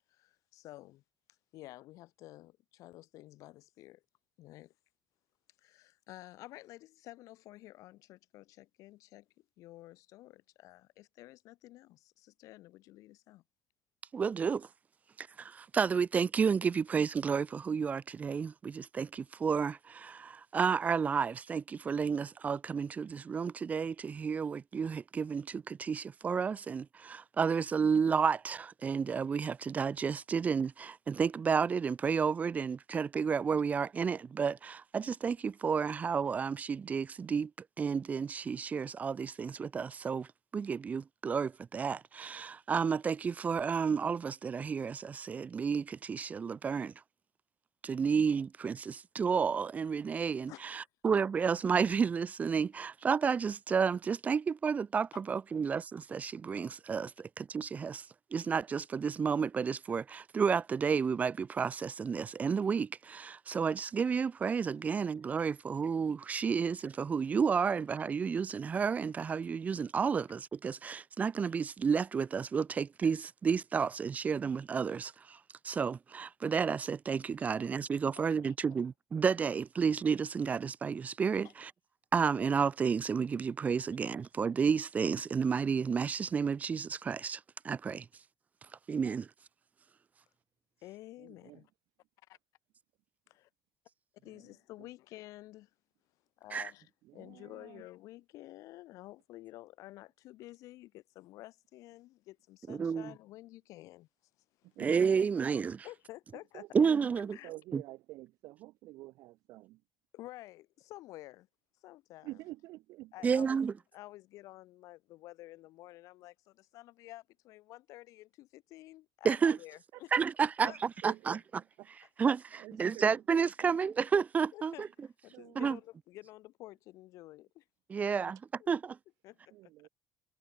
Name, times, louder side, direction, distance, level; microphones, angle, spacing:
voice 1, 0.1-1.0 1.5-4.0 4.4-4.7 5.6-9.3 9.6-13.4 50.4-50.6 78.1-78.2 81.4-81.5 90.8-91.7 93.3-93.5 94.2-95.7 96.4-104.1 105.8-106.8 107.3-107.5 110.1-111.5 111.8-112.3 113.1-113.6 113.9-120.1 120.6-120.8 124.5-124.8 125.2-127.6 128.6-128.7 129.2-129.4, left 17 dB, 65° left, 4.2 m, -51 dB
voice 2, 14.1-14.7 15.2-37.5 37.8-40.3 40.5-46.9 47.8-58.0 58.3-75.4 75.6-81.7 82.1-87.4 87.6-88.0 88.9-89.3 96.5-96.7 102.7-103.1 104.8-105.8 106.7-107.4 107.7-107.8 113.2-113.7 119.2-119.6 120.1-120.7 121.0-121.4 122.2-124.9 125.6-125.8 127.9-128.4 128.7-129.0, right 6 dB, 25° right, 1.2 m, -31 dB
voice 3, 91.2-91.7 94.2-94.5 94.8-94.9 97.0-97.8 104.6-105.5 106.3-109.8 112.2-113.3 119.9-120.0 120.6-120.8 121.0-121.9 122.5-123.2 123.6-123.7 124.8-124.9 125.3-125.7 129.5-129.9, right 18 dB, 70° right, 3.4 m, -49 dB
cardioid pair, 150°, 6 cm